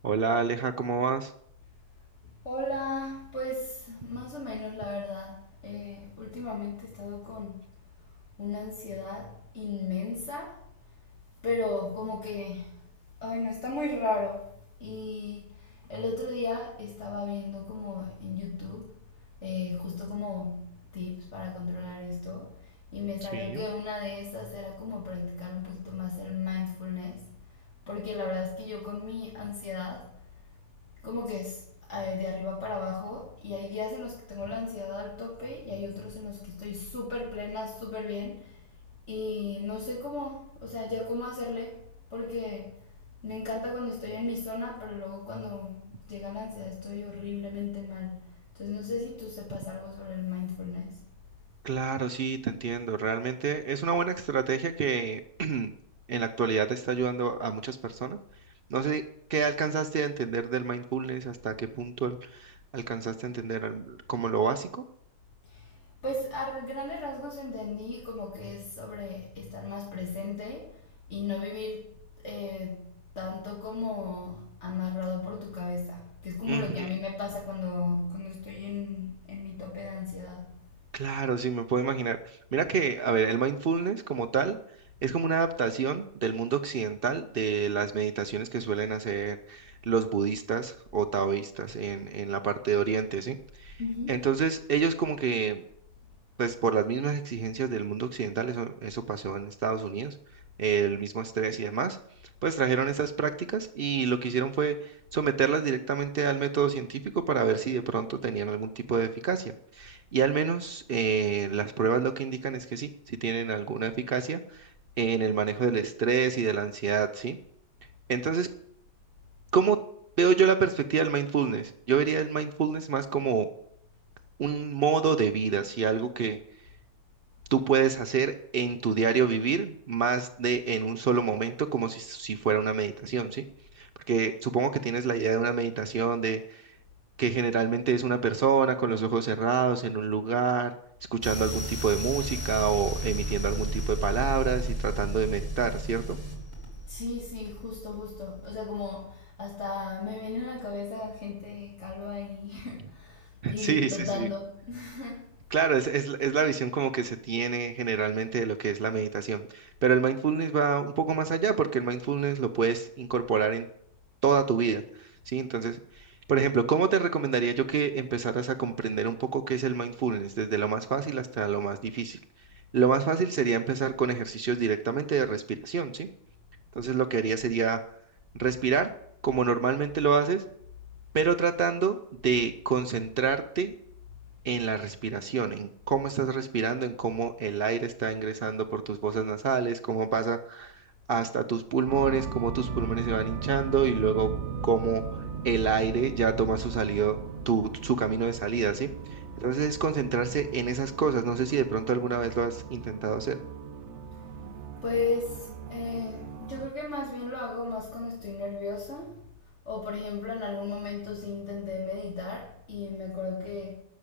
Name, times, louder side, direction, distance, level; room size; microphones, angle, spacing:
voice 1, 0.0-1.3 23.3-23.7 51.6-55.7 56.1-58.2 58.7-59.0 59.3-64.8 76.5-76.9 80.9-84.6 85.0-93.8 94.1-95.6 96.4-100.2 100.6-102.0 102.4-114.7 115.0-117.4 118.1-118.5 119.5-119.8 120.2-123.5 124.4-126.4 127.5-133.4 133.8-136.7 137.2-140.8 141.1-146.2 153.4-154.3 155.5-163.7 164.2-172.2 172.7-176.1 176.8-177.8 178.3-178.9 179.2-180.4 181.1-182.0 182.2-183.7 184.4-194.3 194.6-203.4, right 6 dB, 60° right, 0.9 m, -27 dB
voice 2, 2.4-7.6 8.4-10.6 11.4-12.8 13.2-14.5 14.8-18.9 19.4-27.6 27.9-30.1 31.0-31.6 31.9-38.7 39.1-41.8 42.1-42.8 43.2-51.0 65.4-65.7 66.0-70.8 71.1-71.9 72.2-72.9 73.2-80.5 93.8-94.3 146.9-155.3 204.8-209.2 209.7-213.7, left 4 dB, 85° left, 2.3 m, -35 dB
sound 1, 141.2-148.7, equal, 40° left, 3.6 m, -33 dB
sound 2, 191.9-206.7, right 6 dB, 90° right, 1.1 m, -37 dB
12.0 x 6.3 x 8.4 m
omnidirectional pair, 1.2 m